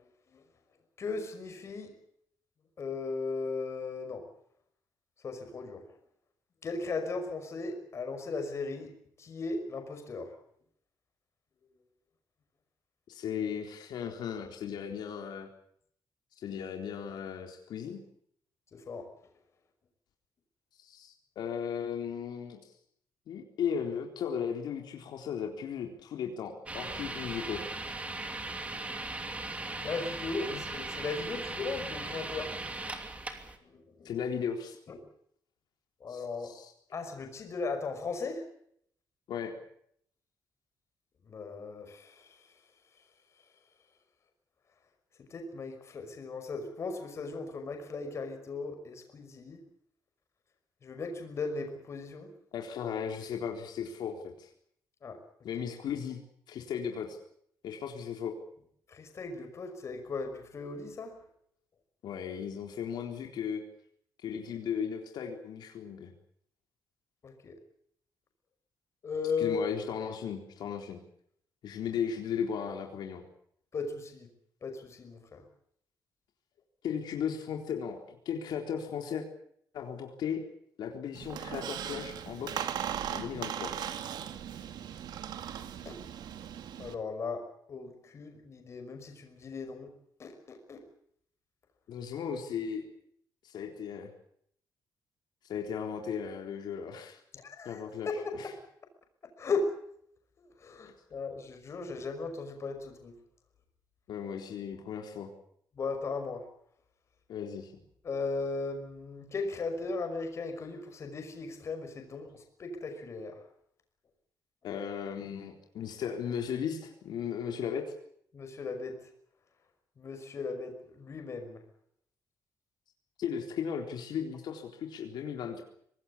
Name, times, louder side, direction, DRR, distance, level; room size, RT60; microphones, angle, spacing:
voice 1, 1.0-1.9 2.8-4.2 5.2-5.8 6.6-8.9 9.2-10.3 18.7-19.1 29.8-32.5 33.7-34.1 34.9-35.0 36.0-36.5 36.9-38.4 41.3-42.3 45.3-49.6 50.8-52.3 55.0-55.2 58.9-61.1 67.2-67.5 69.0-69.7 73.7-74.3 74.6-75.4 85.9-86.0 86.8-87.4 87.7-89.9 90.2-90.8 97.3-98.4 99.4-99.7 100.4-103.1 105.8-106.4 108.0-113.4 118.3-119.0 120.0-121.6, left 4 dB, 40° left, 6 dB, 5.7 m, -37 dB
voice 2, 13.1-15.5 16.4-18.0 20.8-22.6 23.3-27.6 30.5-30.6 34.0-34.8 36.1-36.7 39.3-39.5 52.5-54.5 55.4-56.2 56.5-57.2 57.6-58.4 62.0-63.6 64.2-66.1 69.4-71.0 71.6-73.2 76.8-79.2 79.7-80.4 80.8-82.7 83.1-83.7 91.9-92.8 93.4-94.1 95.4-97.2 97.6-98.5 104.1-105.3 107.3-107.7 114.6-117.9 123.2-125.6, left 7 dB, 80° left, 3 dB, 3.9 m, -36 dB
Extractor Sample, 26.7-33.6, right 2 dB, 20° right, 2.9 m, -38 dB
Squeak, 81.1-86.9, right 9 dB, 80° right, 2.2 m, -38 dB
25.0 x 19.5 x 8.5 m, 0.68 s
cardioid pair, 155°, 7 cm